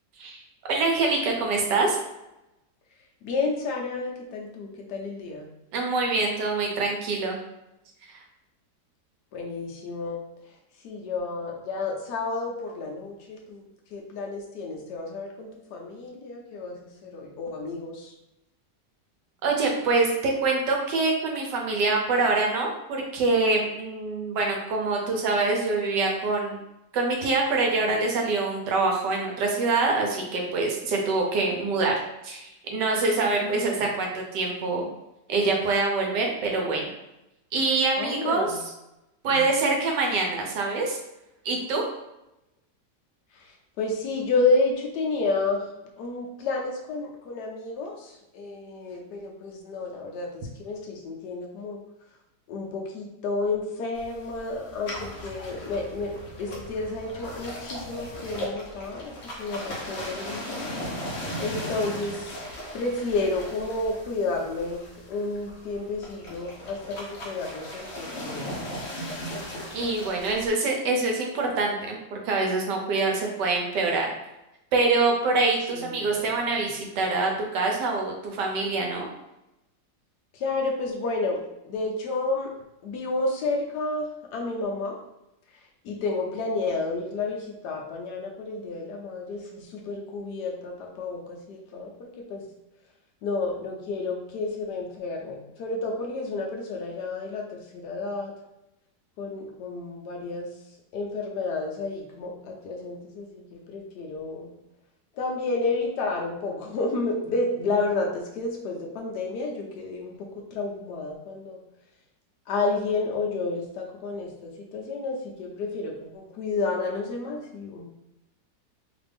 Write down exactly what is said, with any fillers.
Hola Angélica, ¿cómo estás? Bien, Sara, ¿qué tal tú? ¿Qué tal el día? Ah, Muy bien, todo muy tranquilo. Buenísimo. Sí, yo ya sábado por la noche, ¿tú qué planes tienes? ¿Te vas a ver con tu familia? ¿Qué vas a hacer hoy? ¿O amigos? Oye, pues te cuento que con mi familia por ahora no, porque, mm, bueno, como tú sabes, yo vivía con, con mi tía, pero ella ahora le salió un trabajo en otra ciudad, así que pues se tuvo que mudar. No se sabe pues hasta cuánto tiempo ella pueda volver, pero bueno. Y Oh, amigos, puede ujú. ser que mañana, ¿sabes? ¿Y tú? Pues sí, yo de hecho tenía mm, planes con, con amigos, eh, pero pues no, la verdad es que me estoy sintiendo como un poquito enferma, así que me, me- estos días ha hecho muchísimo frío en Bogotá, hasta que me recuerdo ahorita. Entonces prefiero como cuidarme un tiempecillo hasta recuperar la temperatura. Y bueno, eso es, eso es importante, porque a veces no cuidarse puede empeorar. Pero por ahí tus Sí. amigos te van a visitar a tu casa o tu familia, ¿no? Claro, pues bueno, de hecho vivo cerca a mi mamá y tengo planeado irla a visitar mañana por el Día de la Madre, así súper cubierta, tapabocas y de todo, porque pues no, no quiero que se me enferme, sobre todo porque es una persona ya de la tercera edad, con, con varias enfermedades ahí como adyacentes, así que prefiero también evitar un poco. De, la verdad es que después de pandemia yo quedé un poco traumada cuando alguien o yo está como en esta situación, así que prefiero como cuidar a los demás y uno.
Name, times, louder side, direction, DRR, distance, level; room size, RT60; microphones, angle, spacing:
voice 1, 0.7-2.0 5.7-7.4 8.1-8.2 19.4-26.6 26.9-31.9 32.2-34.9 35.3-36.9 37.5-38.5 39.2-41.0 41.4-41.8 69.7-74.1 74.7-79.1, right 3 dB, 80° right, 0 dB, 1.3 m, -25 dB
voice 2, 3.2-5.5 9.3-10.5 10.8-18.1 33.4-33.8 38.0-38.6 39.3-39.4 43.3-45.7 46.0-51.8 52.5-60.7 61.4-62.4 62.7-68.6 75.7-76.7 80.3-81.4 81.6-82.5 82.8-85.0 85.5-92.5 93.2-98.3 99.2-100.5 100.9-104.5 105.1-111.6 112.5-117.9, left 3 dB, 75° left, 0 dB, 1.2 m, -31 dB
sound 1, 53.9-70.5, equal, 55° left, 0.8 m, -37 dB
3.4 x 2.5 x 3.3 m, 0.91 s
omnidirectional pair, 1.9 m